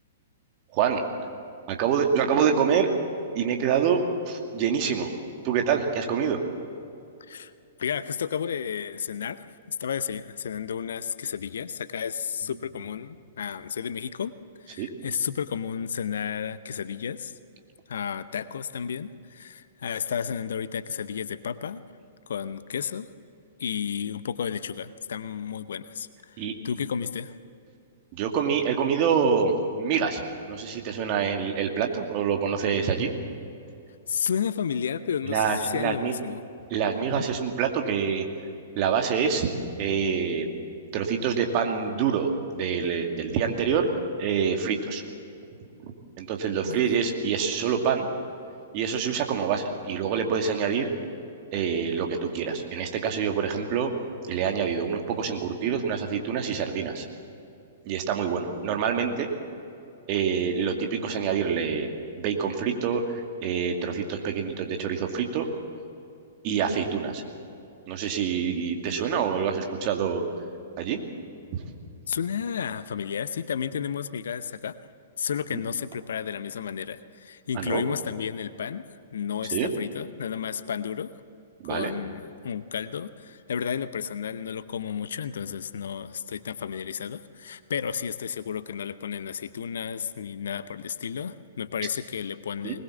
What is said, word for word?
Juan, acabo de, yo acabo de comer y me he quedado pf, llenísimo. ¿Tú qué tal? ¿Qué has comido? Oiga, justo acabo de cenar. Estaba dese- cenando unas quesadillas. Acá es súper común. Ah, soy de México. Es Sí. súper común cenar quesadillas. Ah, tacos también. Ah, estaba cenando ahorita quesadillas de papa con queso y un poco de lechuga. Están muy buenas. ¿Tú qué Y comiste? yo comí, he comido migas. No sé si te suena el, el plato o lo conoces allí. Suena familiar, pero no sé si Las, sea las, lo mi- mismo. las migas es un plato que la base es eh, trocitos de pan duro del, del día anterior eh, fritos. Entonces los fríes y es solo pan y eso se usa como base. Y luego le puedes añadir eh, lo que tú quieras. En este caso yo, por ejemplo, le he añadido unos pocos encurtidos, unas aceitunas y sardinas. Y está muy bueno. Normalmente eh, lo típico es añadirle bacon frito, eh, trocitos pequeñitos de chorizo frito y aceitunas. No sé si te suena o lo has escuchado allí. Suena familiar, sí, también tenemos migas acá, solo que no se prepara de la misma manera. Ah, Incluimos ¿no? también el pan, no está ¿Sí? frito, nada más pan duro Vale. con un caldo. La verdad, en lo personal no lo como mucho, entonces no estoy tan familiarizado, pero sí estoy seguro que no le ponen aceitunas ni nada por el estilo. Me parece que le ponen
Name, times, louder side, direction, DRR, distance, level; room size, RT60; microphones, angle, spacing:
voice 1, 1.7-2.9 3.3-5.1 5.4-6.4 14.8-14.9 26.4-26.5 28.1-29.5 29.8-33.1 35.3-36.1 36.7-38.2 38.8-39.5 39.8-40.5 40.9-43.9 44.2-45.0 46.2-48.1 48.7-50.9 51.5-53.9 54.3-57.0 57.8-59.3 60.1-61.9 62.2-65.5 66.4-67.2 67.9-70.2 70.8-71.0 75.5-75.6 77.5-77.8 79.5-79.7 81.6-81.9 92.6-92.8, right 7 dB, 35° right, 3 dB, 2.4 m, -26 dB
voice 2, 7.8-9.4 9.7-14.3 14.6-17.3 17.9-21.8 22.3-23.1 23.6-27.3 34.1-36.4 37.1-37.3 46.7-46.9 72.1-74.8 75.2-78.8 79.1-81.1 81.6-92.8, left 7 dB, 60° left, 14 dB, 0.7 m, -32 dB
21.0 x 20.5 x 7.3 m, 2.6 s
figure-of-eight pair, 110°, 0 cm